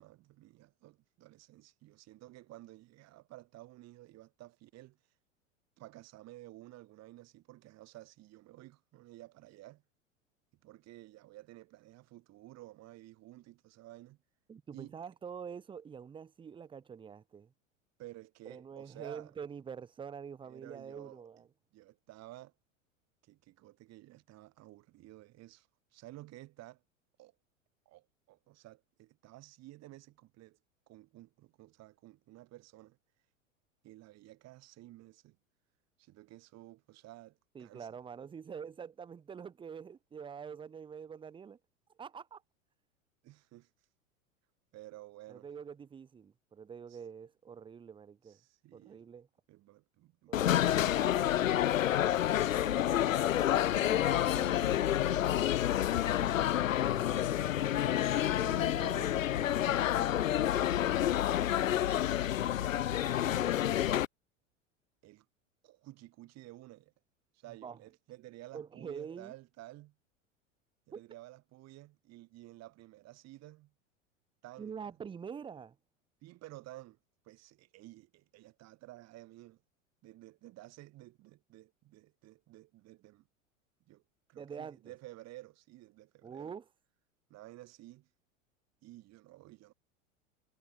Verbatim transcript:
de mi adolescencia. Yo siento que cuando llegaba para Estados Unidos iba a estar fiel para casarme de una, alguna vaina así, porque, o sea, si yo me voy con ella para allá, es porque ya voy a tener planes a futuro, vamos a vivir juntos y toda esa vaina. Tú Y, pensabas todo eso y aún así la cachoneaste. pero es Que que, no o es sea, gente, ni persona, ni pero familia de yo, uno, man. yo estaba, que, que cote que yo ya estaba aburrido de eso. ¿Sabes lo que es estar? O, o, o, o sea, estaba siete meses completos con, un- con, o sea, con una persona y la veía cada seis meses. Siento que eso, o sea, Sí, claro, cansa. mano, sí sé exactamente lo que es. Llevaba dos años y medio con Daniela. Pero Pero te bueno, digo que es difícil, pero te digo s- que es horrible, marica. sí, Horrible, es ba- es horrible. bastante difícil. El cuchi cuchi de una ya. O sea, yo Bah, le, le tiraba las ok. puyas, tal, tal. Yo le tiraba las puyas y, y en la primera cita, tan. La primera. Sí, pero tan. Pues e- ella, e- ella estaba atrás de mí. Desde, desde hace. de- de- de- de- de- de- desde. Yo creo que Desde desde antes. febrero, sí, desde febrero. Uf. Una vaina así. Y yo no, y yo no.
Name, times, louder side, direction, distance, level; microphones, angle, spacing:
voice 1, 0.0-5.0 5.8-9.8 10.6-14.2 14.7-15.0 18.0-19.3 20.4-21.2 21.7-22.5 23.2-26.8 27.2-27.3 27.8-30.6 30.9-33.0 33.8-35.4 36.0-38.0 43.2-43.7 44.7-45.5 46.9-47.0 48.2-49.0 49.5-51.6 52.5-53.1 53.7-62.1 62.4-63.7 65.0-65.3 65.6-66.9 67.3-70.0 70.9-73.7 74.4-74.9 76.2-77.0 77.2-79.6 80.0-83.3 83.9-84.0 84.3-86.5 87.3-88.1 88.8-89.7, right 17 dB, 40° right, 6.7 m, -53 dB
voice 2, 14.5-17.5 18.5-21.5 37.5-41.6 42.0-42.4 45.3-48.4 48.7-49.3 50.3-51.5 58.4-59.0 67.6-67.8 68.5-69.3 70.9-71.0 74.6-75.8 84.3-84.8 86.2-86.6, right 7 dB, 15° right, 0.7 m, -46 dB
sound 1, 50.3-64.1, left 11 dB, 80° left, 0.5 m, -29 dB
figure-of-eight pair, 85°, 39 cm